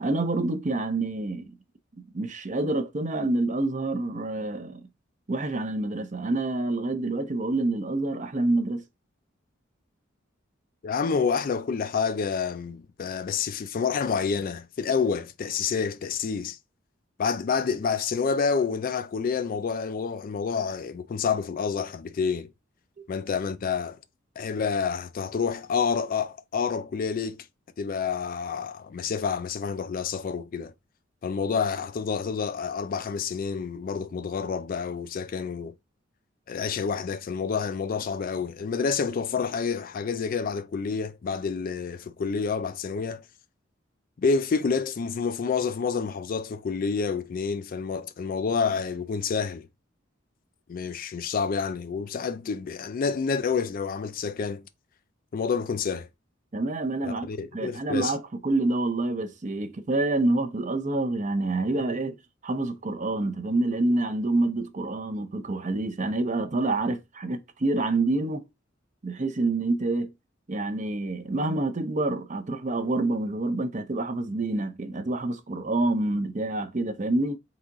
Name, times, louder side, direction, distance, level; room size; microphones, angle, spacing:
voice 1, 0.0-1.5 2.1-4.9 5.3-8.8 56.5-62.2 62.4-68.4 69.0-70.1 70.5-77.4, right 2 dB, 40° right, 0.6 m, -27 dB
voice 2, 10.8-16.6 17.2-22.5 23.1-24.0 24.4-27.5 27.8-30.7 31.2-35.7 36.5-43.2 44.2-49.7 50.7-54.6 55.3-56.1 57.0-58.1, left 5 dB, 45° left, 0.3 m, -28 dB
3.9 x 2.9 x 3.5 m
head